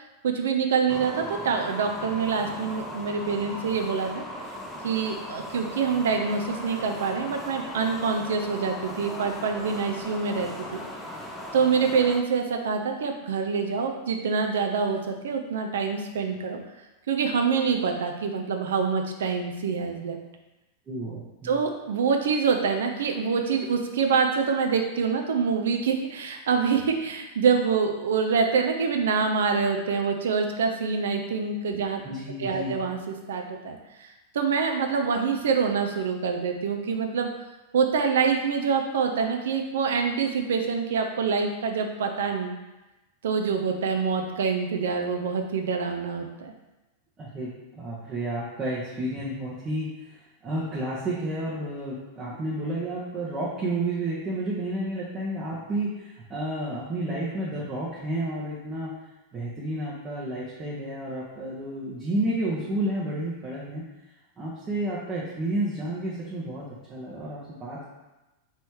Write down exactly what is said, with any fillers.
कुछ भी निकल नहीं रहा था, तो डॉक्टर ने लास्ट में मेरे पेरेंट्स से ये बोला था कि क्योंकि हम डायग्नोसिस नहीं कर पा रहे हैं, बट मैं अनकॉन्शियस हो जाती थी, पाँच पाँच दिन आईसीयू में रहती थी। तो मेरे पेरेंट्स से ऐसा कहा था कि आप घर ले जाओ, जितना ज़्यादा हो सके उतना टाइम स्पेंड करो, क्योंकि हमें नहीं पता कि मतलब how much time C has left. तो वो चीज़ होता है ना कि वो चीज़ उसके बाद से तो मैं देखती हूँ ना, तो मूवी के अभी जब वो, वो रहते हैं ना कि भी नाम आ रहे होते हैं, वो चर्च का सीन आई थिंक जहाँ तक जी, मुझे याद जी। है वहाँ से स्टार्ट होता है। तो मैं मतलब वहीं से रोना शुरू कर देती हूँ कि मतलब होता है लाइफ में जो आपका होता है ना कि एक वो एंटिसिपेशन कि आपको लाइफ का जब पता नहीं, तो जो होता है मौत का इंतजार, वो बहुत ही डरावना होता है। अरे बाप रे! आपका एक्सपीरियंस बहुत ही अ, क्लासिक है और अ, आपने बोला कि आप रॉक की मूवीज़ भी देखते हैं। मुझे कहीं न कहीं लगता है कि आप भी अ, अपनी लाइफ़ में द रॉक हैं और इतना बेहतरीन आपका लाइफ़स्टाइल है और आपका जो जीने के उसूल हैं, बड़े ही कड़क हैं। आपसे आपका एक्सपीरियंस जान के सच में बहुत अच्छा लगा और आपसे बात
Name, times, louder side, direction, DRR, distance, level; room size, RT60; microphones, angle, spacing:
voice 1, 0.0-4.2 4.8-10.8 11.5-16.6 17.1-20.2 21.4-32.0 32.4-37.3 37.7-42.6 43.2-46.5, right 5 dB, 60° right, 4 dB, 0.5 m, -26 dB
sound 1, 0.9-12.2, left 1 dB, 5° left, 0.6 m, -38 dB
voice 2, 20.9-21.6 31.7-32.8 47.2-58.9 59.3-63.8 64.4-67.9, right 1 dB, 25° right, -7 dB, 0.9 m, -31 dB
3.2 x 3.0 x 4.6 m, 1.0 s
figure-of-eight pair, 90°, 0 cm